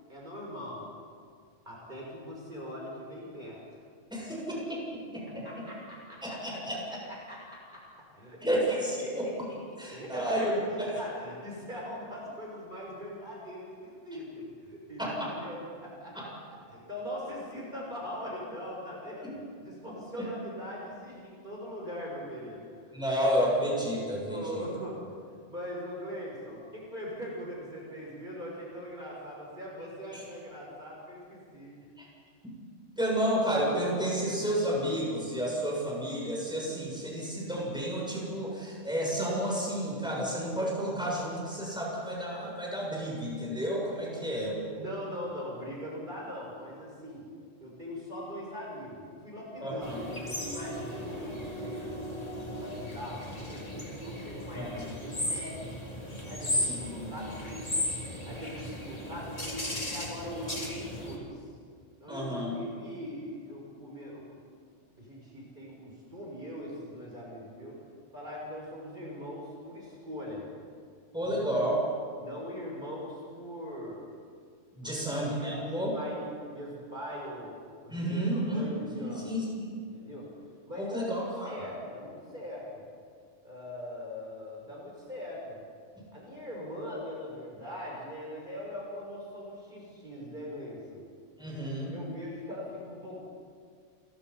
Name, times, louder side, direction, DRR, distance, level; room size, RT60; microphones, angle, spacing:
voice 1, 0.1-0.9 1.6-3.6 5.3-6.4 7.2-7.8 8.1-8.5 9.0-9.3 9.9-16.2 16.7-19.3 19.6-23.0 24.3-25.0 25.4-31.7 44.1-44.2 44.7-47.3 47.6-52.0 52.5-55.8 56.3-57.7 58.2-61.4 62.0-64.2 65.0-67.8 68.1-70.5 71.2-71.7 72.2-74.0 74.8-77.5 77.8-79.4 79.9-80.3 80.7-81.1 81.4-82.8 83.4-85.6 86.1-91.0 91.9-93.2, equal, 40° right, -4 dB, 6.3 m, -41 dB
voice 2, 4.1-5.5 6.2-6.8 8.4-9.3 9.8-10.9 15.0-15.3 16.1-16.2 19.2-19.3 20.2-20.3 22.9-24.6 30.1-30.2 32.0-32.1 32.4-32.5 33.0-44.8 49.6-50.0 51.2-51.3 54.5-54.9 56.5-57.3 62.1-62.6 71.1-71.8 74.8-75.9 77.9-78.7 79.0-79.7 80.8-81.7 86.0-86.1 91.4-91.9, equal, 5° right, -4 dB, 7.3 m, -31 dB
sound 1, 49.8-61.2, left 1 dB, 30° left, 3.6 m, -36 dB
30.0 x 23.5 x 5.7 m, 2.2 s
omnidirectional pair, 1.3 m